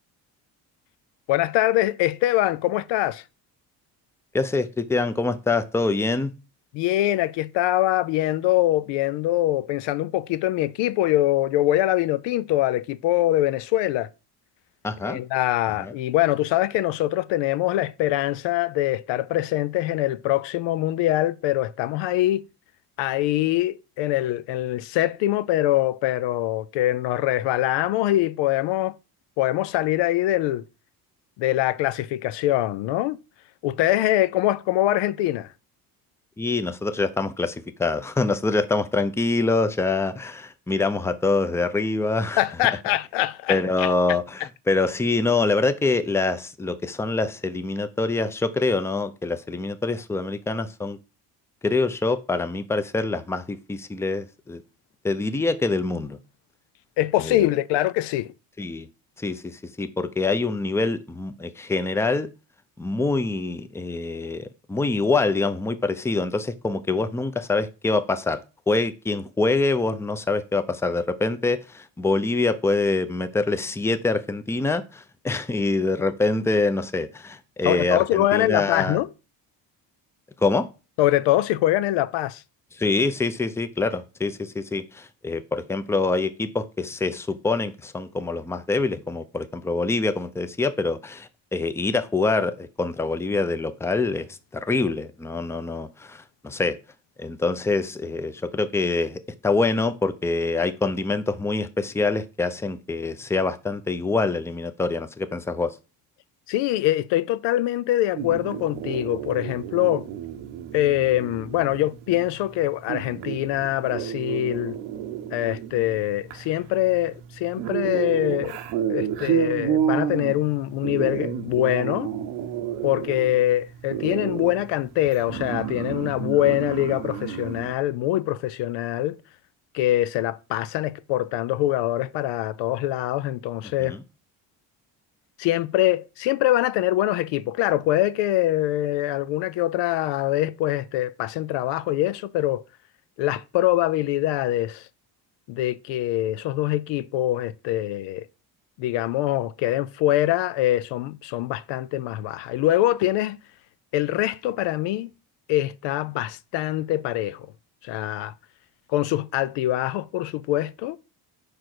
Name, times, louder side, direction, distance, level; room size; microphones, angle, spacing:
voice 1, 1.3-3.2 6.7-14.1 15.0-22.5 23.0-29.0 29.4-30.6 31.4-33.2 33.6-35.5 42.4-43.9 57.0-58.3 77.6-79.1 81.0-82.4 106.5-110.1 110.7-114.8 115.3-118.6 118.9-122.1 122.8-129.2 129.7-134.0 135.4-142.6 143.2-144.9 145.5-148.3 148.8-153.4 153.9-155.1 155.5-157.5 157.8-158.3 158.9-161.0, left 14 dB, 85° left, 0.6 m, -23 dB
voice 2, 4.3-6.3 14.8-15.2 15.8-15.9 36.4-42.4 43.5-51.0 51.6-54.6 55.0-56.2 57.2-57.5 58.6-58.9 59.2-62.3 62.8-79.0 80.4-80.7 82.7-96.8 97.2-105.8 133.8-134.0, left 3 dB, 5° left, 0.5 m, -25 dB
sound 1, 108.2-127.7, right 10 dB, 90° right, 0.9 m, -31 dB
4.9 x 4.7 x 5.9 m
cardioid pair, 105°, 42 cm